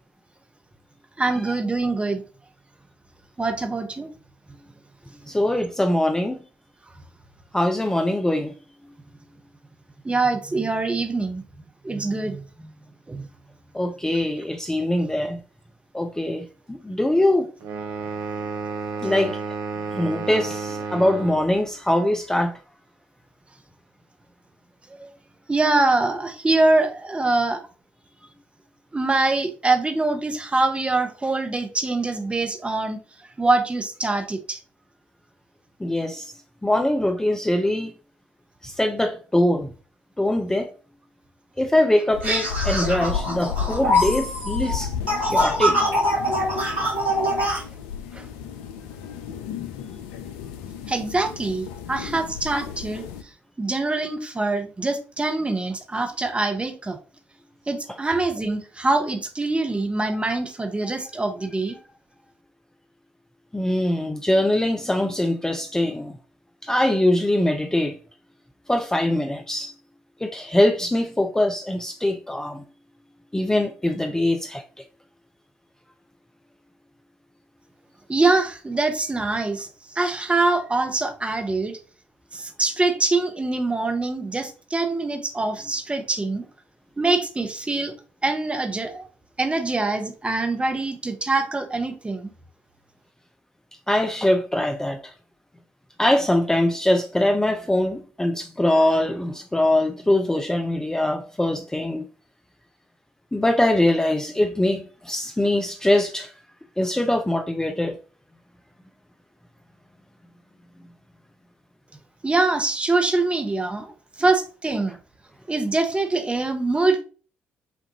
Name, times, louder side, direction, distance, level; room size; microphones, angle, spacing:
voice 1, 1.2-2.2 3.4-4.1 10.0-11.4 11.8-12.7 13.1-13.3 25.0-25.1 25.5-27.6 28.9-33.0 33.4-34.6 48.1-48.3 50.9-53.0 53.6-57.0 57.7-61.8 78.1-79.7 79.9-81.8 82.3-86.5 87.0-87.9 88.2-89.1 89.4-92.3 112.2-115.0 115.5-117.0, right 3 dB, 20° right, 0.8 m, -24 dB
voice 2, 5.3-6.4 7.5-8.5 13.7-15.4 15.9-17.5 19.0-19.4 19.9-22.6 35.8-36.3 36.6-37.9 38.6-39.7 40.2-40.7 41.6-44.9 45.3-45.8 52.1-52.2 60.8-60.9 63.5-66.2 66.6-67.9 68.7-69.7 70.2-72.6 73.3-74.6 93.9-95.1 96.0-102.1 103.3-106.3 106.8-108.0, left 1 dB, 10° left, 0.5 m, -22 dB
sound 1, 17.6-21.5, right 5 dB, 65° right, 0.7 m, -31 dB
sound 2, 42.1-53.2, left 7 dB, 75° left, 0.4 m, -33 dB
sound 3, 42.2-47.6, equal, 85° right, 1.7 m, -23 dB
6.1 x 2.5 x 2.8 m
hypercardioid pair, 45°, 6 cm